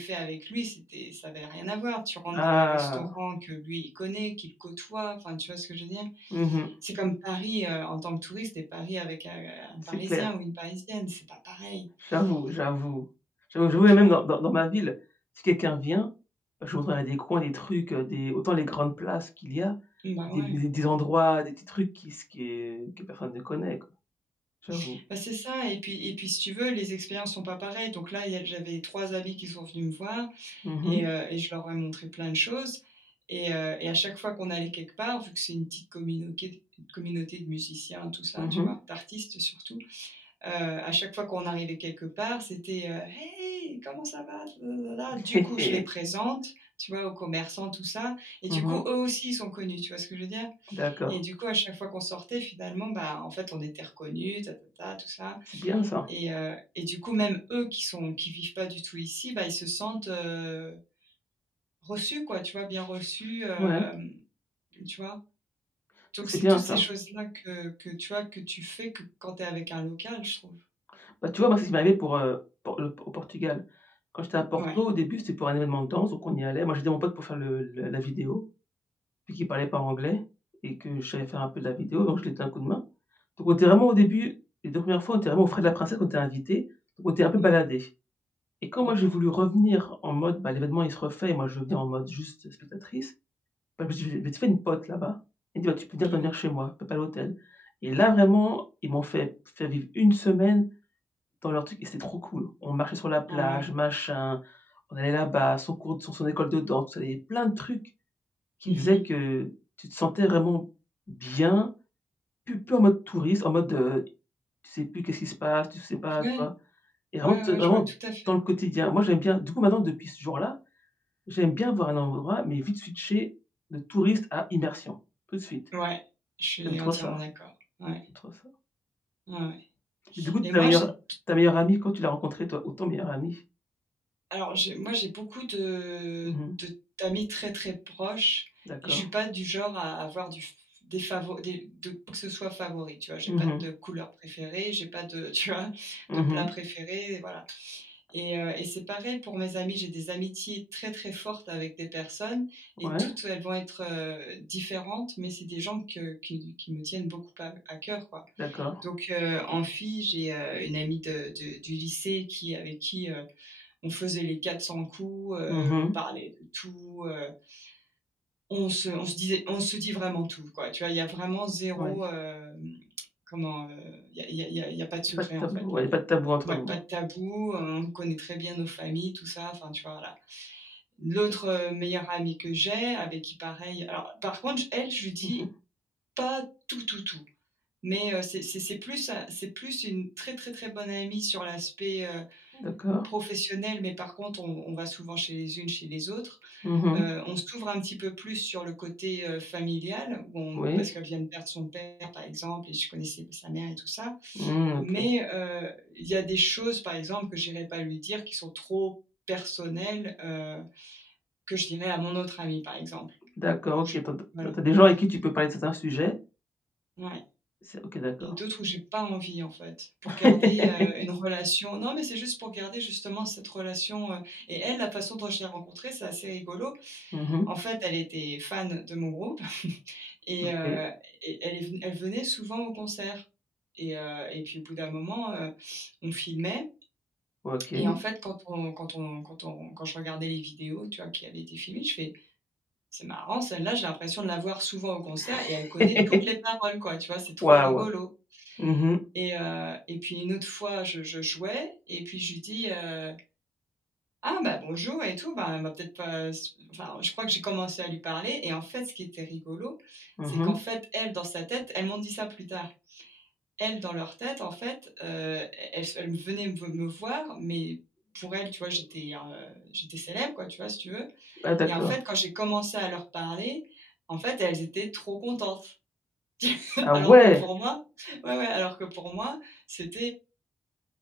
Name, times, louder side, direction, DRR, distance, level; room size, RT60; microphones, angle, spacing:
voice 1, 0.0-12.3 14.0-14.2 20.0-20.6 24.7-36.5 36.9-54.5 54.8-60.8 61.8-64.2 64.8-65.2 66.1-70.5 74.6-74.8 87.4-87.6 88.8-88.9 96.0-96.3 103.3-103.7 108.6-109.0 116.2-116.4 117.2-118.3 125.7-126.0 126.4-127.5 127.8-128.0 129.3-129.6 130.1-130.9 134.3-136.3 136.6-136.7 137.0-140.5 140.9-167.8 168.5-175.5 175.7-175.9 176.4-185.4 186.2-186.4 186.7-187.2 187.8-192.6 193.0-208.9 209.3-211.1 211.5-213.1 213.7-214.0 214.3-214.6 217.0-217.2 218.2-230.9 231.2-233.2 233.7-236.6 237.6-242.3 242.9-248.1 248.3-248.9 249.1-253.2 254.2-263.2 263.6-267.8 268.1-275.7 276.4-277.1 277.4-280.1, right 2 dB, 65° right, 1 dB, 1.1 m, -34 dB
voice 2, 2.3-3.1 6.3-6.7 9.8-10.3 12.0-13.0 13.5-14.9 15.4-16.1 16.6-19.7 20.3-23.8 24.6-25.0 30.6-31.0 38.4-38.7 45.3-45.8 48.5-48.8 50.7-51.2 55.5-56.1 63.6-63.9 66.3-66.8 71.0-72.4 72.6-73.6 74.1-78.4 79.3-80.2 80.6-82.8 83.4-84.3 84.6-86.6 87.0-87.9 88.7-92.6 92.8-93.1 93.8-95.2 95.5-97.3 97.8-99.3 99.6-100.7 101.4-104.5 104.9-107.8 108.6-109.5 109.8-110.6 111.1-111.7 112.5-114.0 114.6-116.5 117.1-117.8 118.3-120.5 121.3-123.3 123.7-125.0 125.3-125.6 126.7-127.2 130.2-130.8 131.3-133.4 136.2-136.6 138.9-139.0 143.3-143.6 146.1-146.5 152.8-153.1 158.4-158.8 165.5-165.9 171.8-172.0 175.4-176.7 192.5-193.1 196.6-197.0 200.5-200.8 204.4-205.0 213.4-216.1 217.6-218.3 220.1-220.9 227.1-227.5 230.6-230.8 237.4-238.0 245.2-246.1 247.4-247.8 248.6-249.0 260.2-260.6 271.4-271.9 276.9-277.4, left 1 dB, 40° left, 4 dB, 0.7 m, -26 dB
2.6 x 2.1 x 2.3 m, 0.28 s
supercardioid pair, 45°, 5 cm